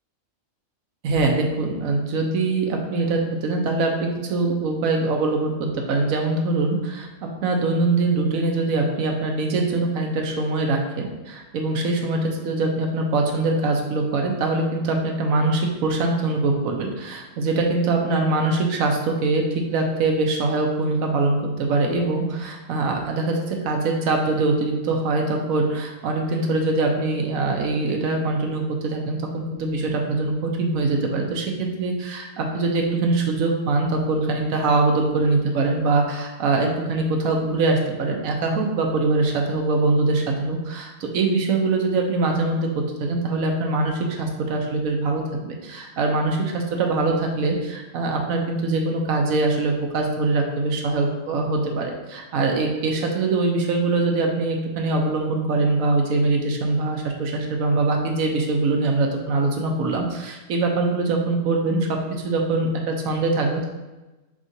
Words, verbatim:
হ্যাঁ, দেখুন আ যদি আপনি এটা করতে চান তাহলে আপনি কিছু উপায় অবলম্বন করতে পারেন। যেমন ধরুন, আপনার দৈনন্দিন রুটিনে যদি আপনি আপনার নিজের জন্য খানিকটা সময় রাখেন এবং সেই সময়টাতে যদি আপনি আপনার পছন্দের কাজগুলো করেন, তাহলে কিন্তু আপনি একটা মানসিক প্রশান্তি অনুভব করবেন। যেটা কিন্তু আপনার মানসিক স্বাস্থ্যকে ঠিক রাখতে বেশ সহায়ক ভূমিকা পালন করতে পারে এবং আ দেখা যাচ্ছে কাজের চাপ যদি অতিরিক্ত হয়, তখন অনেকদিন ধরে যদি আপনি আ এই এটা কন্টিনিউ করতে থাকেন, তখন কিন্তু বিষয়টা আপনার জন্য কঠিন হয়ে যেতে পারে। তো সেক্ষেত্রে আপনি যদি একটুখানি সুযোগ পান, তখন খানিকটা হাওয়া বদল করে নিতে পারেন বা আ একটুখানি কোথাও ঘুরে আসতে পারেন। একা হোক বা পরিবারের সাথে হোক বা বন্ধুদের সাথে হোক। তো এই বিষয়গুলো যদি আপনি মাঝে মধ্যে করতে থাকেন, তাহলে আপনার মানসিক স্বাস্থ্যটা আসলে বেশ ভালো থাকবে। আর মানসিক স্বাস্থ্যটা ভালো থাকলে আ আপনার কিন্তু যেকোনো কাজে আসলে ফোকাস ধরে রাখতে বেশ সহায়ক অ হতে পারে। আর এ এর সাথে যদি ওই বিষয়গুলো যদি আপনি একটুখানি অবলম্বন করেন বা ওই যে মেডিটেশন বা শ্বাস-প্রশ্বাসের ব্যায়াম বা বাকি যে বিষয়গুলো নিয়ে আমরা এতক্ষণ আলোচনা করলাম, এই ব্যাপারগুলো যখন করবেন, সবকিছু যখন একটা ছন্দে থাকবে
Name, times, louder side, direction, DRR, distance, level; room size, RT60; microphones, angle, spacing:
voice 1, 1.0-63.7, right 3 dB, 80° right, 2 dB, 1.1 m, -23 dB
4.8 x 3.6 x 2.7 m, 1.1 s
omnidirectional pair, 1.4 m